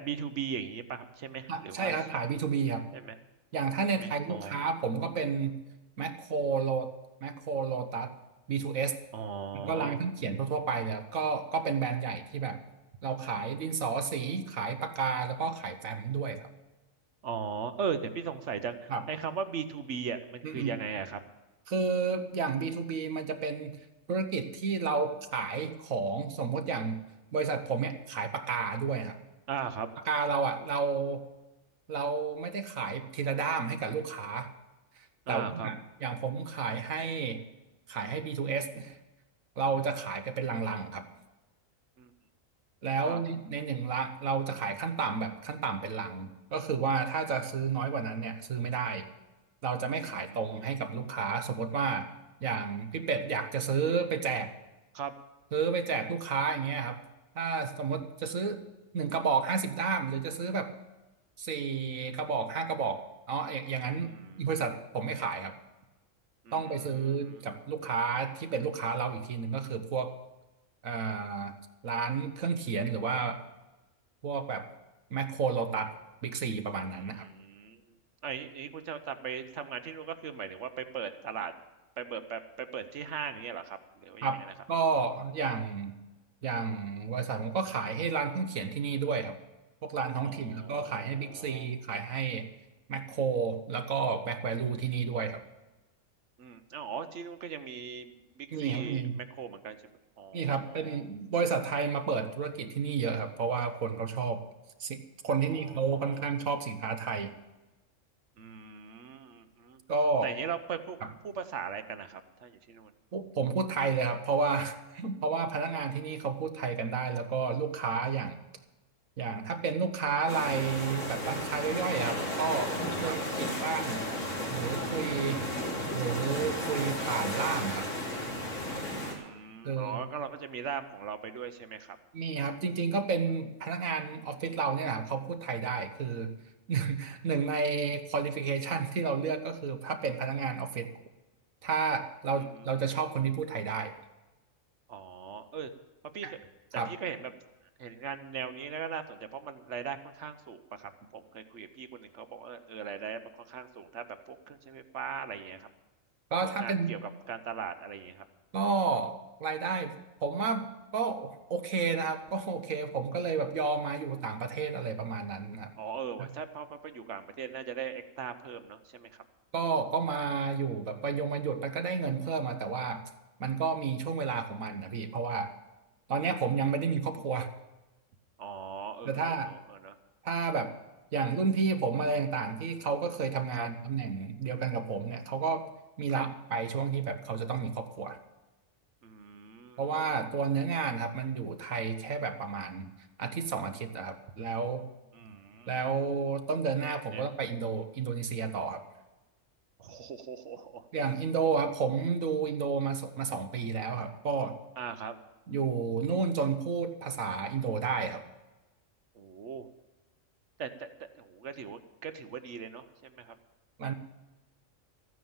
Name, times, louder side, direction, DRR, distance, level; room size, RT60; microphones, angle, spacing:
voice 1, 0.0-1.9 2.9-3.2 4.0-4.6 9.1-10.0 17.2-21.2 29.5-29.9 35.3-35.7 42.0-42.1 43.0-43.2 50.0-50.6 54.9-55.1 64.1-64.5 66.4-67.4 77.0-77.8 78.2-81.5 82.0-84.3 90.2-91.7 96.4-101.0 105.4-106.3 108.4-109.8 110.2-111.0 111.2-112.9 123.0-123.2 128.9-132.0 142.3-142.5 144.9-145.7 146.1-146.4 146.7-147.3 147.8-153.2 153.5-155.7 156.4-157.0 157.3-158.2 165.8-169.2 178.4-180.0 183.5-183.7 186.1-186.2 189.0-189.8 195.1-195.7 197.1-197.3 199.8-200.9 204.8-205.2 209.2-209.7 210.6-210.9 211.2-213.3, right 7 dB, 60° right, 10 dB, 1.2 m, -39 dB
voice 2, 1.5-2.9 3.5-5.6 6.0-6.9 7.2-8.2 8.5-9.0 9.5-12.6 13.0-16.5 18.9-19.0 20.4-20.8 21.7-23.8 24.1-27.0 27.3-29.2 30.0-31.2 31.9-34.5 35.3-37.4 37.9-39.0 39.6-41.1 42.8-49.1 49.6-52.1 52.4-54.5 55.5-57.0 57.3-58.6 58.9-60.8 61.4-65.5 66.5-70.2 70.8-71.5 71.8-73.4 74.2-74.7 75.1-76.0 76.2-77.2 84.2-84.4 84.7-85.9 86.4-89.4 89.8-92.5 92.9-95.4 98.5-99.2 100.3-104.4 104.8-107.3 109.9-110.3 111.0-111.1 113.1-118.4 119.2-124.1 124.5-125.5 125.9-127.9 129.6-130.0 132.1-136.3 136.7-140.9 141.6-143.9 146.2-146.3 146.7-146.9 156.3-157.0 158.5-159.9 160.2-165.7 166.2-166.3 169.5-173.0 173.4-175.5 176.1-177.5 179.0-179.5 180.2-180.7 181.1-185.7 186.0-188.2 189.8-192.9 193.2-194.9 195.7-198.8 200.9-204.6 205.5-208.2 213.8-213.9, right 5 dB, 80° right, 8 dB, 1.5 m, -31 dB
sound 1, 120.3-129.2, left 1 dB, 70° left, 3.5 m, -34 dB
14.0 x 9.4 x 7.2 m, 1.0 s
omnidirectional pair, 1.4 m